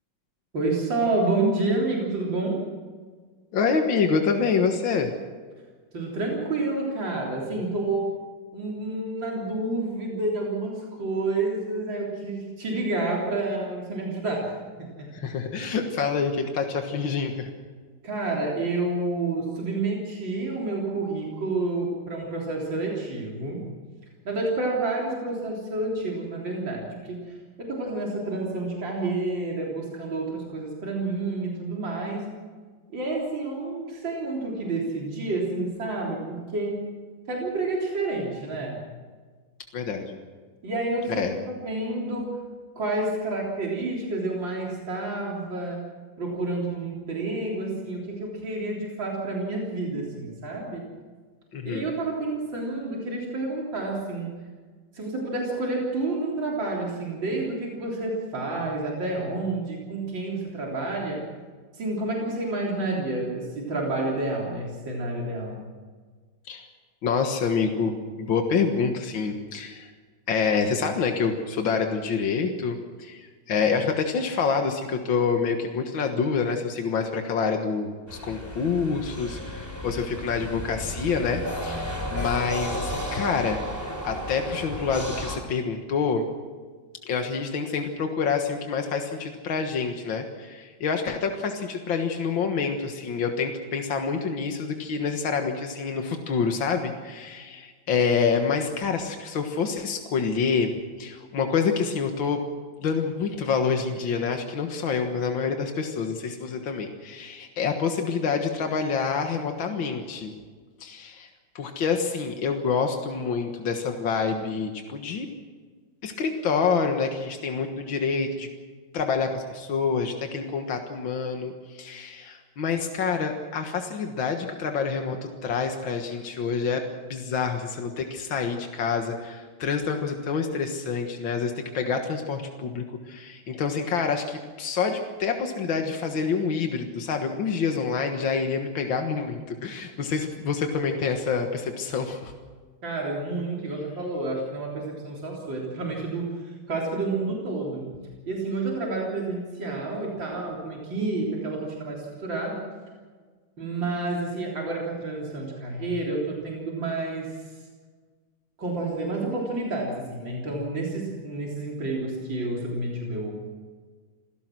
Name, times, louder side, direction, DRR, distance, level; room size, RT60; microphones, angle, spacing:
voice 1, 0.5-2.7 5.9-8.1 8.5-14.5 14.8-15.1 18.0-23.7 24.2-32.3 32.9-36.8 37.3-38.8 40.6-42.4 42.8-45.8 46.2-50.9 51.6-54.3 54.9-61.2 61.7-65.6 142.8-147.9 148.3-152.6 153.6-157.5 158.6-163.3, right 2 dB, 75° right, -3 dB, 4.4 m, -29 dB
voice 2, 3.5-5.1 15.1-17.5 39.7-40.2 41.2-41.3 51.5-51.9 66.5-66.7 67.0-69.9 70.3-86.3 87.1-100.7 101.0-102.4 102.8-110.3 110.8-111.3 111.6-115.3 116.0-118.5 118.9-142.3, left 5 dB, 80° left, 4 dB, 2.3 m, -27 dB
sound 1, 78.1-85.4, equal, 10° left, 3.3 m, -33 dB
27.5 x 17.5 x 6.2 m, 1.5 s
omnidirectional pair, 2.1 m